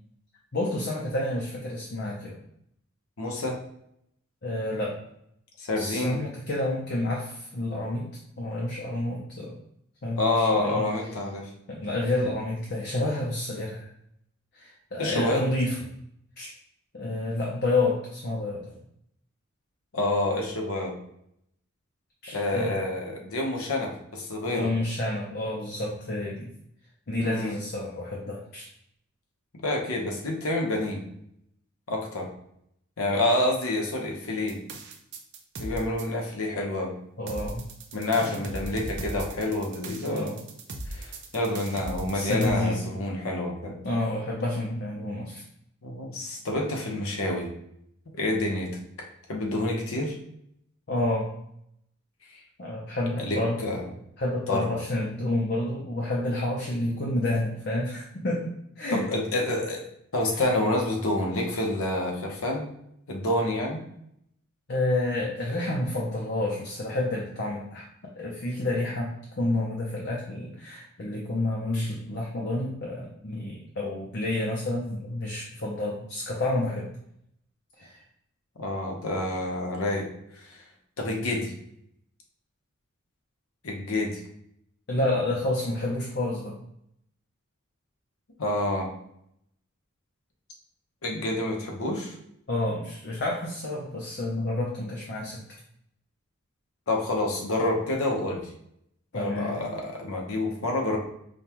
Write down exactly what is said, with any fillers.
بولت وسمكة تانية مش فاكر اسمها كده. موسى. آه لا. سردين. سمكة كده ممكن، عارف القراميط؟ هو مش قرموط. فاهم؟ مش اه القراميط عارف. لا، غير القراميط، تلاقي شبهها بس غيرها. قشر آه بياض. نضيفة. آه لا، بياض، اسمها بياض. اه قشر بياض. آه آه دي ام شنب بس بيضة. أم الشنب، اه بالظبط، هي دي. دي لذيذة امم. الصراحة، بحبها. ده اكيد، بس دي بتعمل بانيه اكتر. يعني آه، قصدي سوري الفيليه. دي بيعملوا منها فيليه حلو أوي. اه. منها عشان مدملكة كده وحلوة ولذيذة. اه. يلا منها بس ومليانة لذيذة. دهون حلوة كده. اه، بحبها عشان بيعملوها أصلا. بس طب انت في المشاوي ايه دنيتك؟ تحب الدهون كتير؟ اه. آه، بحب ليك برضه. آه، بحب الطرب طرب. عشان الدهون برضه، وبحب الحواوشي اللي يكون مدهن، فاهم؟ طب اد- اد- اد- طب استنى، بمناسبة الدهون ليك في الخرفان الضاني يعني؟ آه، الريحة ما بفضلهاش، بس بحب الطعم بتاعها. في كده ريحة بتكون موجودة في الأكل اللي يكون معمول بلحمة ضاني، ف- أو بلية مثلا، مش بفضلها بس كطعم بحبه. اه ده رايق. طب الجدي. الجدي. لا لا، ده خالص ما بحبوش خالص ده. اه الجدي ما بتحبوش؟ اه، مش مش عارف السبب، بس لما جربته مكانش معايا سكة. طب خلاص جرب كده وقولي. تمام. أبقى- ما تجيبه في مرة جرب.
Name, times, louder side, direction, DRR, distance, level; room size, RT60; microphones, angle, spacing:
voice 1, 0.5-2.4 4.4-4.9 5.8-8.1 8.4-9.5 10.0-10.8 11.7-13.9 14.5-15.8 16.4-16.5 16.9-18.7 22.2-22.8 24.5-26.5 27.1-28.7 37.2-37.7 38.2-38.4 40.0-40.4 42.1-42.8 43.8-45.4 50.9-51.3 52.6-53.6 54.2-58.5 58.8-59.0 64.7-67.8 68.2-76.9 77.8-78.0 84.9-86.5 92.5-95.4 99.1-99.6, left 1 dB, 50° left, -3 dB, 0.7 m, -29 dB
voice 2, 3.2-3.6 5.6-6.2 10.2-11.5 15.0-15.5 19.9-20.9 22.3-24.7 27.2-27.5 29.6-31.0 31.9-32.3 33.0-34.6 35.6-36.9 37.9-40.3 40.9-43.8 45.8-47.5 48.1-48.7 49.3-50.2 52.3-52.4 53.2-53.9 54.5-54.7 58.9-59.8 60.1-62.6 63.1-63.8 78.6-80.1 80.4-80.6 81.0-81.5 83.6-84.2 88.4-88.9 91.0-92.1 96.9-98.4 99.1-101.0, left 2 dB, 85° left, 0 dB, 0.9 m, -28 dB
sound 1, 34.5-36.0 37.3-42.5, right 1 dB, 55° right, 0.5 m, -38 dB
5.2 x 2.3 x 2.9 m, 0.74 s
head